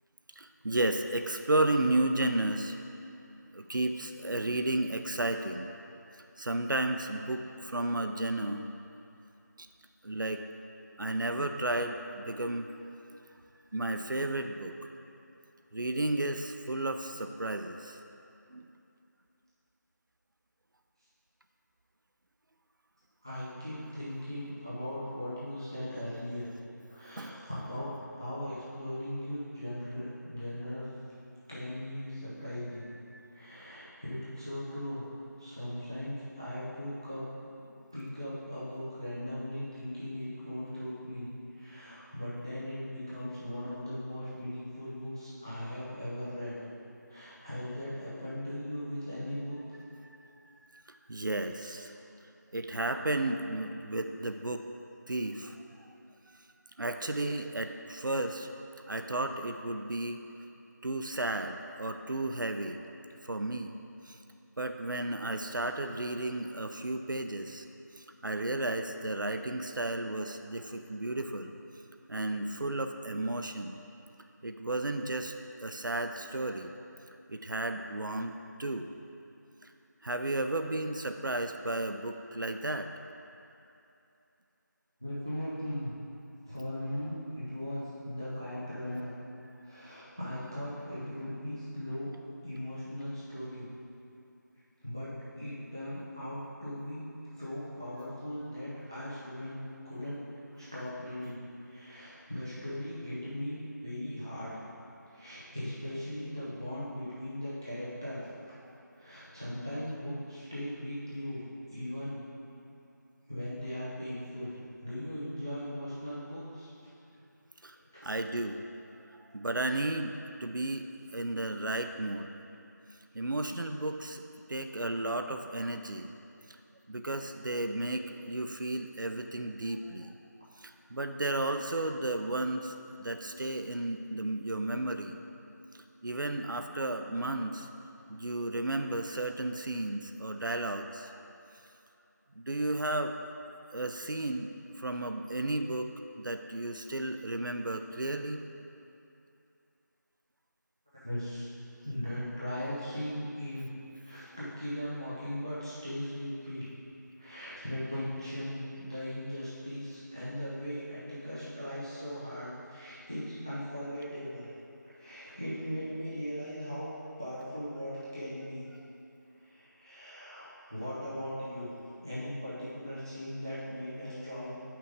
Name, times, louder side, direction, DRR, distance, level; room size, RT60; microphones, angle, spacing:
voice 1, 0.4-2.8 3.5-5.7 6.4-8.6 9.6-9.7 10.0-10.4 11.0-12.8 13.1-13.2 13.7-14.7 15.7-18.0 18.5-18.7 27.2-27.4 27.7-27.8 32.8-33.2 50.7-51.9 52.5-54.7 55.1-55.6 56.8-58.5 58.9-60.2 60.8-62.8 63.2-63.8 64.1-64.2 64.6-67.6 68.0-71.5 72.1-73.8 74.4-75.3 75.6-76.7 77.3-78.9 79.6-79.7 80.0-82.9 117.6-117.8 118.0-118.6 119.3-120.2 120.4-120.9 121.1-122.3 123.1-124.2 124.5-126.1 126.9-130.2 130.6-135.2 136.0-137.7 138.1-141.1 142.4-143.1 143.7-145.9 146.2-148.4, right 2 dB, 80° right, 6 dB, 0.5 m, -33 dB
voice 2, 23.2-26.5 26.9-30.8 31.5-32.9 33.3-35.0 35.4-37.2 37.9-41.3 41.6-46.6 47.1-49.6 85.0-85.9 86.5-89.1 89.6-92.1 92.4-93.7 94.8-97.0 97.3-100.2 100.6-101.4 101.6-104.6 105.1-108.2 109.0-112.2 113.3-114.5 114.8-116.7 117.1-117.2 117.9-118.0 151.0-151.5 151.8-153.7 154.0-156.7 157.2-164.5 165.0-166.9 167.2-168.7 169.4-171.7 172.0-174.5, left 1 dB, 10° right, -12 dB, 0.5 m, -38 dB
7.5 x 5.8 x 3.6 m, 2.7 s
figure-of-eight pair, 170°, 10 cm